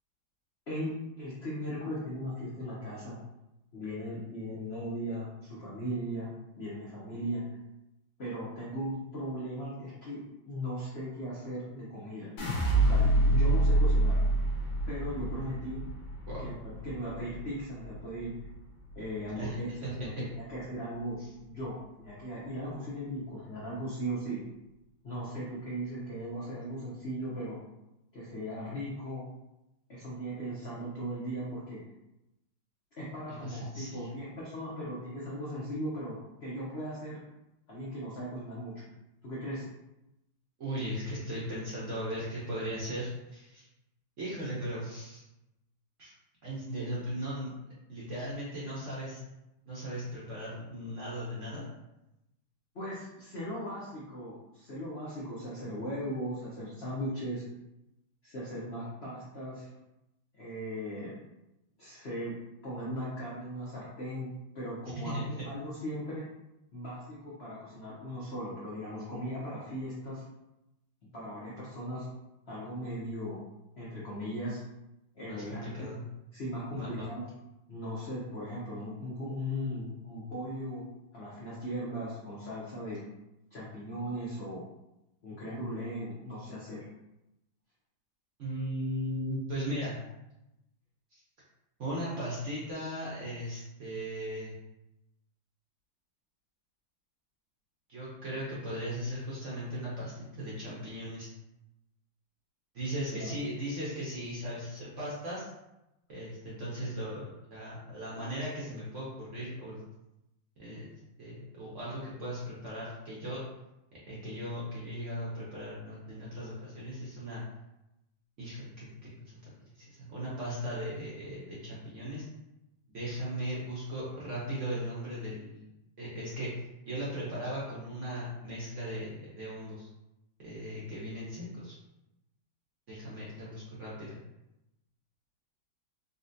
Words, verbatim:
Hey, este miércoles tengo una fiesta en la casa. Viene, viene mi novia, su familia, viene mi familia, pero tengo un problema, es que no sé qué hacer de comida. O sea, yo no sé cocinar, pero yo prometí que Wow. no, iba- que no iba a pedir pizza, no iba a pedir eh, hamburguesa, sino que tenía que hacer algo yo. Tenía que ir a la cocina y, y cocinar algo sí o sí. No sé tú qué dices, que debo hacer algo sencillo, pero que sea rico. Eso me tiene pensando todo el día porque es para Algo como tipo sencillo. diez personas, pero tiene que ser algo sencillo, pero que yo pueda hacer, alguien que no sabe cocinar mucho. ¿Tú qué crees? Uy, es que estoy pensando a ver qué podría ser. Híjole, pero en- de lo- no, literalmente no sabes, no sabes preparar nada de nada. Pues sé lo básico, sé lo básico, sé hacer huevos, sé hacer sándwiches, sé hacer unas pastas, eh, sé poner una carne en una sartén, pero como algo, algo siempre básico para cocinar uno solo, pero digamos comida para fiestas, para varias personas, algo medio, entre comillas, Más elegante, complicado. sí, más Ma- ma- complicado. No sé, por ejemplo, un, un, un- un pollo a las finas hierbas con salsa de champiñones o un crème brûlée, no sé hacer. Mm, pues mira, una pastita, este, yo creo que podrías hacer justamente una pastita de champiñones. Dices que Ya. sí, dices que sí sabes hacer pastas. Este, entonces lo, la, la manera que se me puede ocurrir o, este, o algo que puedas preparar que yo, eh, que yo, que yo he llegado a preparar en, o- en otras ocasiones es una, híjole, qué, qué cosa tan deliciosa. Una pasta de, de champiñones. Déjame, busco rápido el nombre del, eh, es que yo la preparaba con una mezcla de, de hongos eh, que vienen secos. Déjame, la busco rápido.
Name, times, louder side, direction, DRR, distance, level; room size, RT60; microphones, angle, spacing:
voice 1, 0.7-3.2 3.7-7.4 8.2-12.3 12.9-14.2 14.9-15.8 16.4-18.3 18.9-21.2 21.4-24.4 25.0-27.6 28.1-29.2 29.9-31.8 33.0-37.2 37.7-38.8 39.2-39.7 52.7-57.4 58.2-59.7 60.3-61.2 61.8-62.4 62.6-66.2 66.7-70.2 71.1-72.1 72.5-73.4 73.8-74.6 75.1-75.9 76.3-77.2 77.7-80.8 81.1-83.0 83.5-84.6 85.2-86.9 103.1-103.3, equal, 85° left, -7 dB, 0.5 m, -38 dB
sound 1, 12.4-18.6 18.9-19.5, right 1 dB, 70° left, 1.3 m, -27 dB
voice 2, 19.4-19.9 33.3-34.1 40.6-43.7 44.2-45.2 46.0-46.1 46.4-47.5 47.9-49.2 49.7-51.7 64.9-65.4 75.3-76.0 76.7-77.1 88.4-90.0 91.1-91.2 91.8-94.5 97.9-101.3 102.7-105.5 106.1-109.8 110.6-113.4 114.1-117.4 118.4-119.4 119.7-122.3 122.9-125.6 126.0-126.5 126.8-129.9 130.4-131.7 132.9-134.1, equal, 65° right, -7 dB, 0.7 m, -37 dB
4.0 x 2.1 x 2.6 m, 0.91 s
omnidirectional pair, 2.1 m